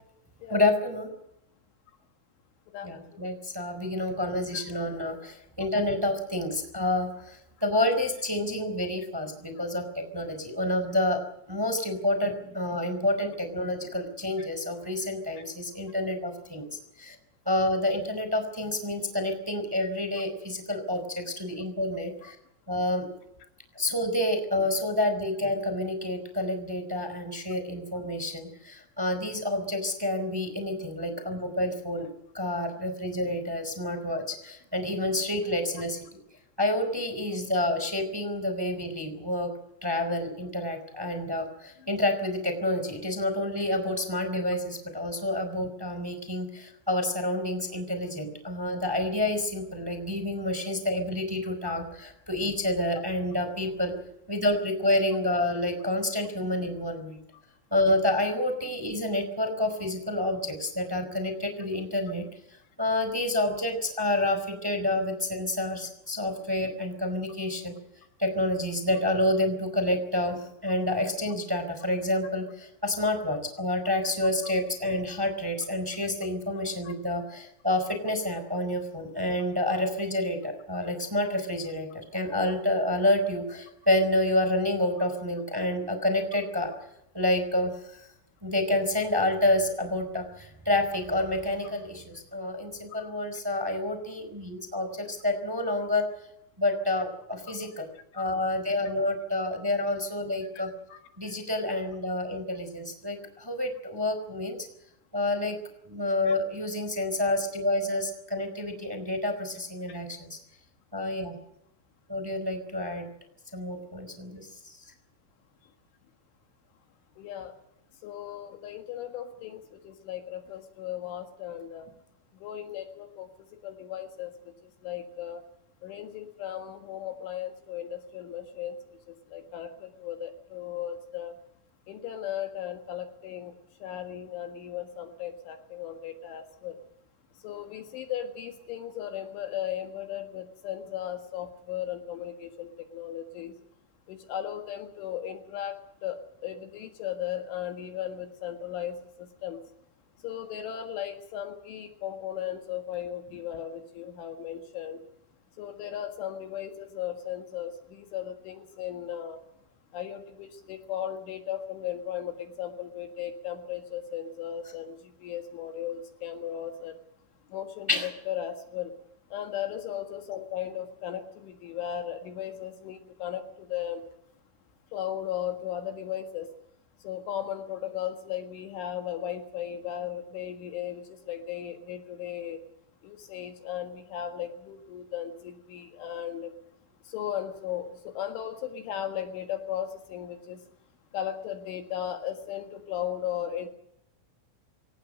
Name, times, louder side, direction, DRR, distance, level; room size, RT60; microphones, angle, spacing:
voice 1, 0.5-1.1 2.8-11.2 11.5-17.2 17.5-22.4 22.7-23.1 23.7-32.1 32.3-36.0 36.6-39.5 39.8-53.9 54.3-57.2 57.7-62.2 62.8-67.7 68.2-86.7 87.1-88.1 88.4-96.1 96.6-97.9 98.1-100.7 101.2-104.6 105.1-105.6 105.9-110.4 110.9-111.4 112.1-113.1 113.5-114.8 167.9-168.1, left 1 dB, 5° right, 7 dB, 3.7 m, -28 dB
voice 2, 2.7-3.3 19.8-19.9 22.2-22.3 74.4-74.5 76.8-76.9 98.2-98.3 100.9-101.3 106.3-106.4 109.9-110.0 117.2-117.5 118.0-121.9 122.4-123.3 123.6-124.3 124.8-125.4 125.8-128.8 129.3-131.4 131.9-133.5 133.8-136.8 137.4-143.5 144.1-149.6 150.2-155.0 155.6-159.4 159.9-167.0 167.5-168.9 169.3-174.0 174.9-176.5 177.0-182.6 183.0-186.5 187.1-190.6 191.1-193.7, left 10 dB, 70° left, 5 dB, 4.0 m, -36 dB
27.0 x 18.0 x 6.6 m, 0.78 s
omnidirectional pair, 6.0 m